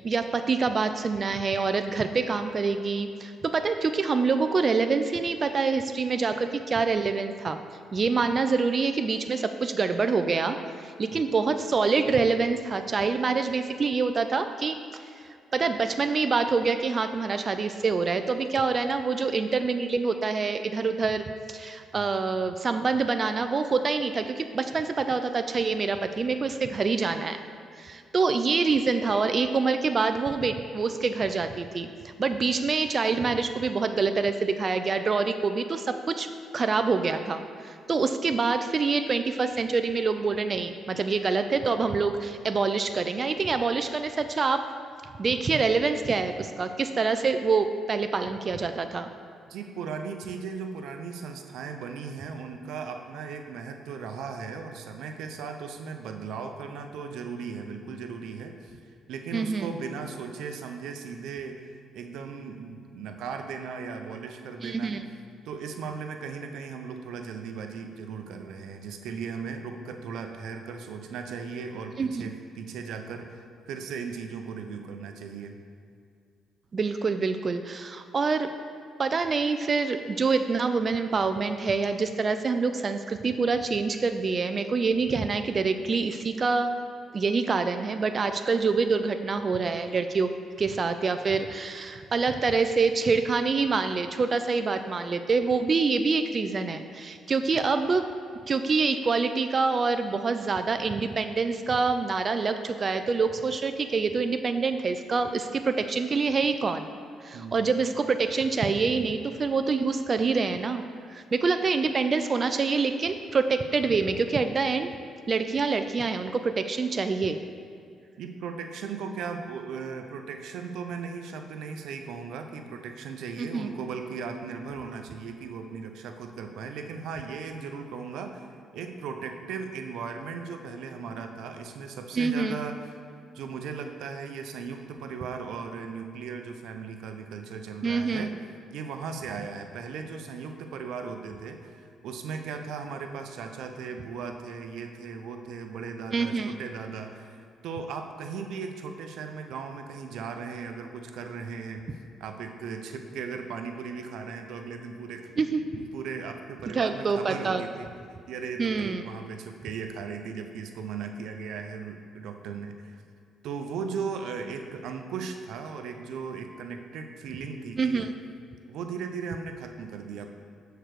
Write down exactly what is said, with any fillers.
या पति का बात सुनना है, औरत घर पे काम करेगी। तो पता है, क्योंकि हम लोगों को रेलेवेंस ही नहीं पता है हिस्ट्री में जाकर कि क्या रेलेवेंस था। ये मानना ज़रूरी है कि बीच में सब कुछ गड़बड़ हो गया, लेकिन बहुत सॉलिड रेलेवेंस था। चाइल्ड मैरिज बेसिकली ये होता था कि पता है बचपन में ही बात हो गया कि हाँ तुम्हारा शादी इससे हो रहा है। तो अभी क्या हो रहा है ना, वो जो इंटरमिंगलिंग होता है, इधर उधर संबंध बनाना, वो होता ही नहीं था, क्योंकि बचपन से पता होता था अच्छा ये मेरा पति, मेरे को इसके घर ही जाना है। तो ये रीज़न था, और एक उम्र के बाद वो वो उसके घर जाती थी। बट बीच में चाइल्ड मैरिज को भी बहुत गलत तरह से दिखाया गया, ड्रॉरी को भी, तो सब कुछ ख़राब हो गया था। तो उसके बाद फिर ये ट्वेंटी फर्स्ट सेंचुरी में लोग बोल रहे नहीं मतलब ये गलत है, तो अब हम लोग एबॉलिश करेंगे। आई थिंक एबॉलिश करने से अच्छा आप देखिए रेलेवेंस क्या है उसका, किस तरह से वो पहले पालन किया जाता था। जी, पुरानी चीजें, जो पुरानी संस्थाएं बनी हैं, उनका अपना एक महत्व रहा है और समय के साथ उसमें बदलाव करना तो जरूरी है, बिल्कुल जरूरी है। लेकिन हम्म उसको हम्म बिना सोचे समझे सीधे एकदम नकार देना या अबॉलिश कर देना, हम्म तो इस मामले में कहीं ना कहीं हम लोग थोड़ा जल्दीबाजी जरूर कर रहे हैं, जिसके लिए हमें रुक कर थोड़ा ठहर कर सोचना चाहिए और पीछे हम्म पीछे जाकर फिर से इन चीजों को रिव्यू करना चाहिए। बिल्कुल बिल्कुल। और पता नहीं फिर जो इतना वुमेन एम्पावरमेंट है, या जिस तरह से हम लोग संस्कृति पूरा चेंज कर दी है, मेरे को ये नहीं कहना है कि डायरेक्टली इसी का यही कारण है, बट आजकल जो भी दुर्घटना हो रहा है लड़कियों के साथ, या फिर अलग तरह से छेड़खानी ही मान ले, छोटा सा ही बात मान लेते, वो भी ये भी एक रीज़न है। क्योंकि अब क्योंकि ये इक्वालिटी का और बहुत ज़्यादा इंडिपेंडेंस का नारा लग चुका है, तो लोग सोच रहे हैं ठीक है ये तो इंडिपेंडेंट है, इसका इसके प्रोटेक्शन के लिए है ही कौन। हम्म। और जब इसको प्रोटेक्शन चाहिए ही नहीं, तो फिर वो तो यूज़ कर ही रहे हैं ना। मेरे को लगता है इंडिपेंडेंस होना चाहिए, लेकिन प्रोटेक्टेड वे में, क्योंकि एट द एंड लड़कियां लड़कियां हैं, उनको प्रोटेक्शन चाहिए। ये प्रोटेक्शन को क्या, प्रोटेक्शन तो मैं नहीं, शब्द नहीं सही कहूँगा कि प्रोटेक्शन चाहिए हम्म उनको, बल्कि आत्मनिर्भर होना चाहिए कि वो अपनी रक्षा खुद कर पाए। लेकिन हाँ, ये एक जरूर कहूँगा, एक प्रोटेक्टिव इन्वायरमेंट जो पहले हमारा था, इसमें सबसे हम्म ज़्यादा हम्म जो मुझे लगता है ये संयुक्त परिवार और न्यूक्लियर जो फैमिली का भी कल्चर चल रहा हम्म है, हम्म ये वहाँ से आया है। पहले जो संयुक्त परिवार होते थे उसमें क्या था, हमारे पास चाचा थे, बुआ थे, ये थे, वो थे, बड़े दादा, हम्म छोटे दादा। तो आप कहीं भी एक छोटे शहर में, गांव में कहीं जा रहे हैं, अगर कुछ कर रहे हैं, आप एक छिप के अगर पानी पूरी भी खा रहे हैं, तो अगले दिन पूरे हम्म। पूरे आपके परिवार में सबको खबर पता। होती थी कि अरे ये तो कल हम्म वहां पे छुप के ये खा रही थी, जबकि इसको मना किया गया है डॉक्टर ने। तो वो जो अ, एक अंकुश था और एक जो एक कनेक्टेड फीलिंग थी, हम्म वो धीरे धीरे हमने खत्म कर दिया।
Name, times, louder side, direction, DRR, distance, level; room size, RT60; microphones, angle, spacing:
voice 1, 0.0-7.6 7.9-15.0 15.5-27.4 27.8-31.9 32.2-36.3 36.5-44.7 45.2-49.1 59.3-59.7 64.6-65.0 72.0-72.2 76.7-78.5 79.0-86.7 87.1-90.3 90.6-98.1 98.5-106.9 107.2-110.8 111.1-114.9 115.3-117.4 123.4-123.7 132.2-132.6 137.8-138.3 146.1-146.6 155.4-155.6 156.7-157.6 158.6-159.0 167.8-168.1, right 4 dB, 40° right, 8 dB, 0.4 m, -26 dB
voice 2, 49.5-58.7 59.1-61.6 61.9-65.0 65.4-73.4 73.7-75.6 107.3-107.7 118.2-128.5 128.7-132.8 133.3-138.3 138.7-151.9 152.2-157.9 158.3-163.0 163.4-168.1 168.7-170.3, right 5 dB, 80° right, 5 dB, 0.6 m, -37 dB
6.6 x 4.5 x 6.5 m, 2.3 s
cardioid pair, 90°, 0 cm